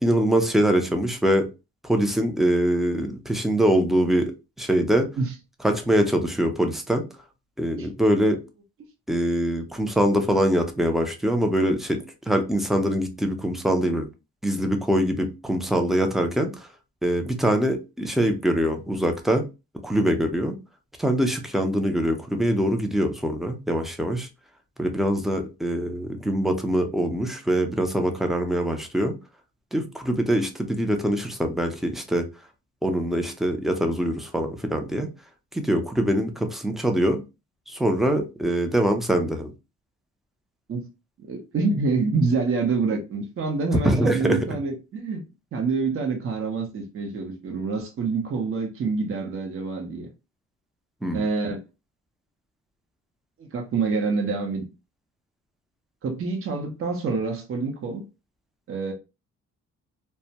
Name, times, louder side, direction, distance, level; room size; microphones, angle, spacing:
voice 1, 0.0-1.5 1.8-4.3 4.6-5.1 5.6-7.0 7.6-8.4 9.1-14.1 14.4-16.7 17.0-19.5 19.8-20.6 21.0-24.3 24.8-29.1 29.7-32.2 32.8-35.1 35.5-37.2 37.7-39.5 43.8-44.4 51.0-51.2, right 1 dB, ahead, 0.4 m, -23 dB
voice 2, 41.2-45.2 45.5-50.1 51.1-51.6 53.4-54.6 56.0-58.0 58.7-58.9, right 4 dB, 45° right, 0.7 m, -26 dB
2.2 x 2.1 x 2.7 m
cardioid pair, 90°, 30 cm